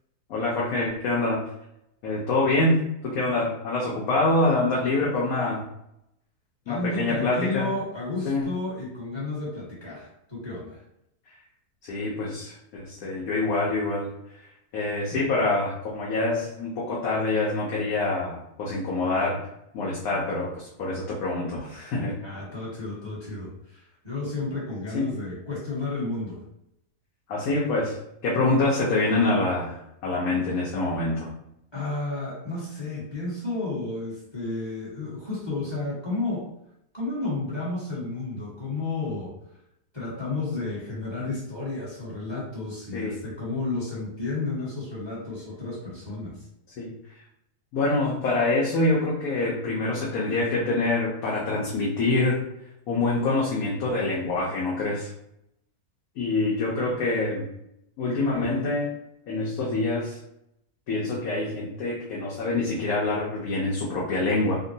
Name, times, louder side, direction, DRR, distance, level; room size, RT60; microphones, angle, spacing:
voice 1, 0.3-1.4 2.0-5.6 6.7-7.8 8.2-8.5 11.8-14.1 14.7-19.4 19.7-22.2 24.9-25.1 27.3-28.0 28.2-31.3 42.9-43.2 46.8-46.9 47.7-52.4 52.9-55.1 56.2-57.5 58.0-58.9 59.3-60.2 60.9-64.6, left 2 dB, 70° left, -5 dB, 1.1 m, -25 dB
voice 2, 6.7-10.8 22.2-26.4 31.7-36.5 36.9-39.3 39.9-46.5, left 2 dB, 20° left, -7 dB, 1.1 m, -32 dB
3.6 x 2.1 x 2.7 m, 0.80 s
omnidirectional pair, 1.6 m